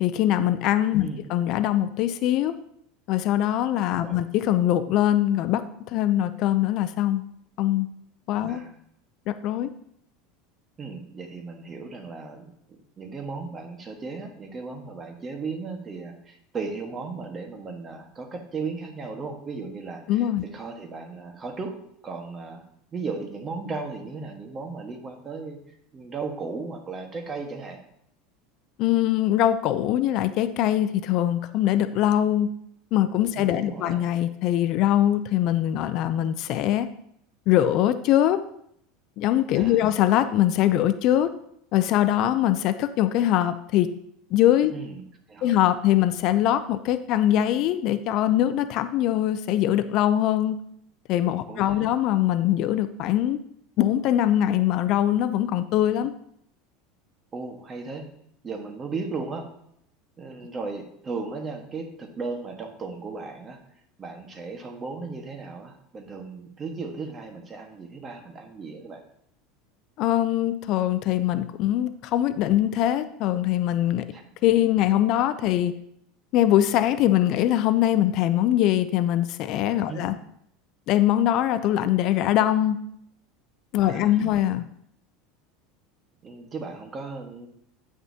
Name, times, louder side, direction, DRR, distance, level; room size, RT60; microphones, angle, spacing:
voice 1, 0.0-2.5 3.1-7.2 7.6-7.9 8.3-8.6 9.3-9.7 20.1-20.4 28.8-32.5 32.9-36.9 37.5-38.4 39.2-41.3 41.7-43.9 44.3-44.7 45.4-50.6 51.1-53.4 53.8-56.1 70.0-74.0 74.4-75.7 76.3-80.1 80.9-82.8 83.7-84.6, left 12 dB, 50° left, 12 dB, 0.5 m, -22 dB
voice 2, 8.5-8.8 10.8-21.8 22.0-22.6 22.9-25.6 25.9-27.8 33.3-34.0 39.5-39.9 44.7-45.5 51.5-52.0 57.3-58.1 58.4-59.5 60.2-63.6 64.0-69.0 74.1-74.3 79.9-80.2 83.8-84.4 86.2-87.5, right 4 dB, 25° right, 4 dB, 1.4 m, -36 dB
9.4 x 9.3 x 2.8 m, 0.71 s
supercardioid pair, 140°, 0 cm